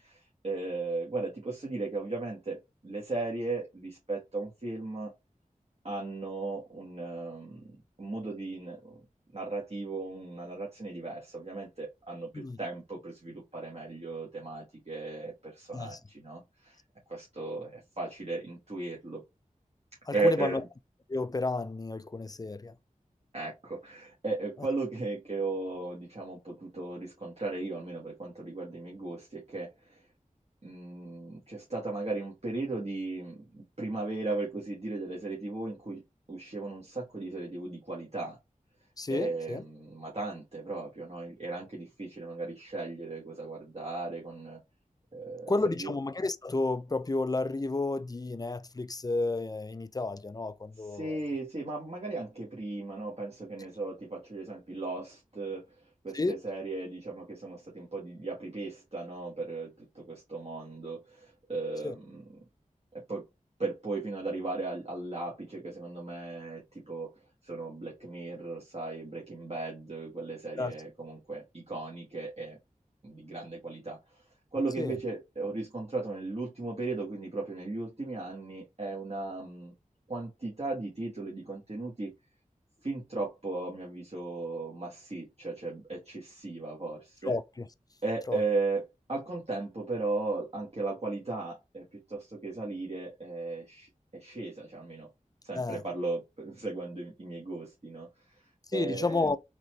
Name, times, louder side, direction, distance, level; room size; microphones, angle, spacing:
voice 1, 0.0-5.1 5.8-9.0 9.3-16.8 17.1-19.2 20.1-20.7 23.3-30.1 30.6-36.0 36.3-38.4 39.1-44.6 45.1-45.9 50.8-62.2 62.9-63.3 63.6-72.6 73.0-79.7 80.1-82.1 82.8-87.4 88.0-95.1 95.4-99.3, right 3 dB, 50° right, 1.3 m, -36 dB
voice 2, 20.1-20.6 21.1-22.7 39.0-39.6 45.5-51.2 56.1-56.4 61.8-61.9 70.6-70.7 74.8-75.0 87.2-87.7 88.3-88.4 95.5-95.8 98.7-99.4, left 3 dB, 25° left, 0.3 m, -31 dB
3.9 x 3.0 x 3.0 m
wide cardioid pair, 60°, 14 cm